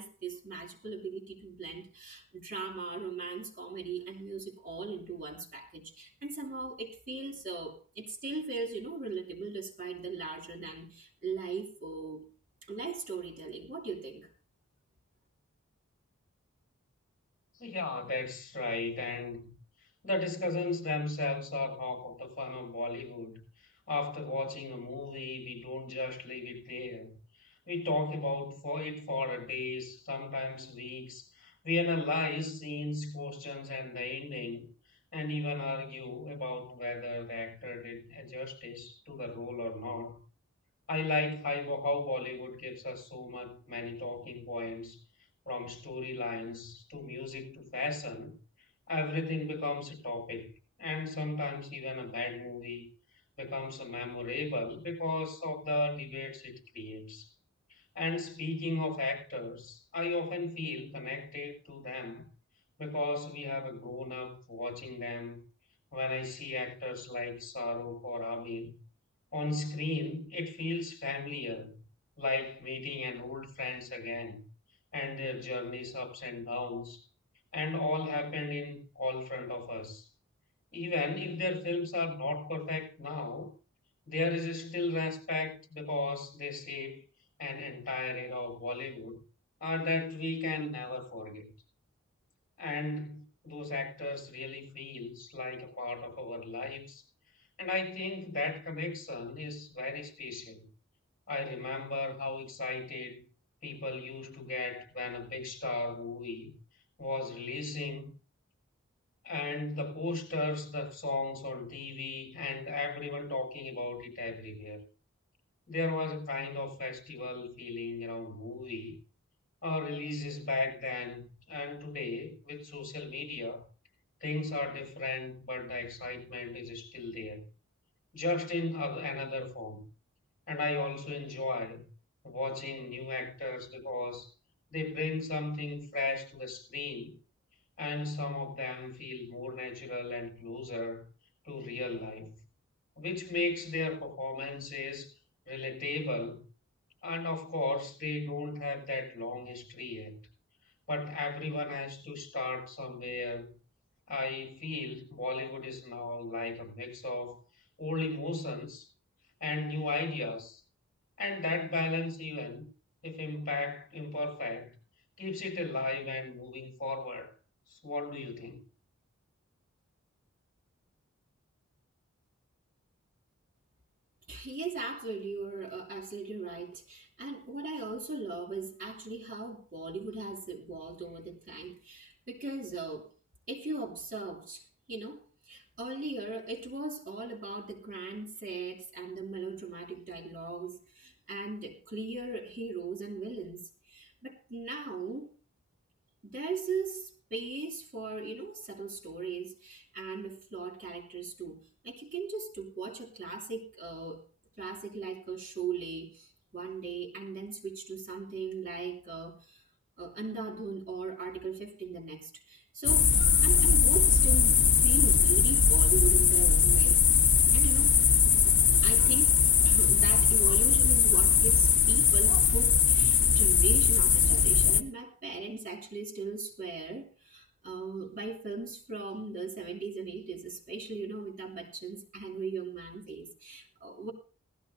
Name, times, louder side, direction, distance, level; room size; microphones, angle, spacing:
voice 1, 0.0-12.3 12.6-14.3 174.3-183.1 183.5-195.3 196.2-204.2 204.6-209.6 210.0-213.1 213.4-217.0 217.5-218.0 218.7-234.1, right 4 dB, 40° right, 2.9 m, -39 dB
voice 2, 17.6-19.5 20.0-23.4 23.9-27.2 27.7-34.6 35.1-40.2 40.9-45.0 45.5-48.4 48.9-50.5 50.8-52.8 53.4-57.3 58.0-62.3 62.8-65.4 65.9-68.8 69.3-71.8 72.2-74.4 74.9-77.0 77.5-80.0 80.7-83.5 84.1-87.0 87.4-89.2 89.6-91.5 92.6-97.0 97.6-100.7 101.3-103.2 103.6-106.5 107.0-108.1 109.2-114.8 115.7-118.9 119.6-123.6 124.2-127.4 128.1-129.8 130.5-131.9 132.2-134.3 134.7-137.1 137.8-141.0 141.5-142.4 143.0-145.1 145.5-146.4 147.0-150.2 150.9-153.5 154.1-157.4 157.8-158.9 159.4-160.6 161.2-162.6 163.0-164.7 165.2-167.3 167.7-168.6, left 3 dB, 40° left, 7.3 m, -36 dB
sound 1, 212.8-224.8, left 7 dB, 55° left, 1.2 m, -21 dB
19.5 x 13.5 x 2.7 m
head